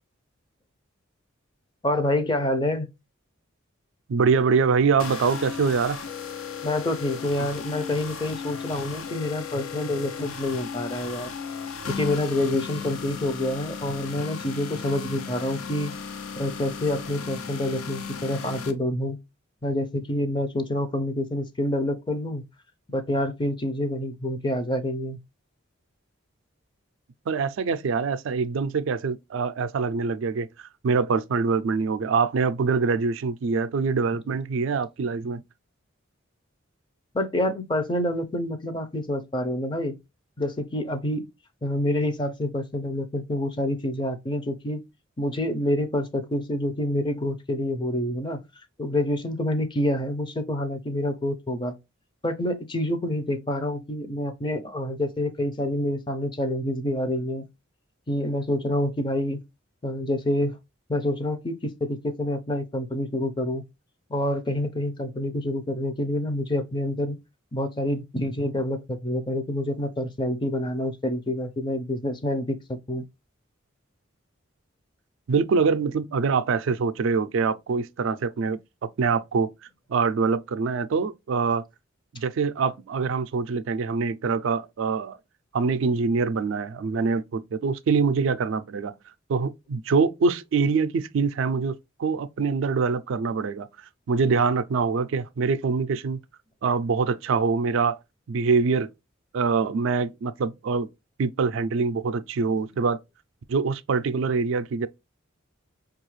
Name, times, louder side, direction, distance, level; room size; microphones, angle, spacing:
voice 1, 1.8-2.9 6.6-11.3 11.9-15.9 16.4-19.2 19.6-22.4 22.9-25.2 37.1-40.0 40.4-41.3 41.6-44.8 45.2-48.4 48.8-51.8 52.2-57.4 58.1-59.4 59.8-60.6 60.9-63.6 64.1-67.2 67.5-73.0, left 1 dB, 20° left, 0.5 m, -27 dB
voice 2, 4.1-6.0 7.4-7.5 27.3-35.4 75.3-79.5 79.9-81.7 82.1-85.2 85.5-88.9 89.3-91.7 92.0-93.7 94.1-96.2 96.6-98.0 98.3-98.9 99.3-100.9 101.2-103.0 103.5-104.9, right 5 dB, 70° right, 0.3 m, -24 dB
sound 1, 5.0-18.7, left 6 dB, 90° left, 0.6 m, -36 dB
5.3 x 2.3 x 3.1 m
head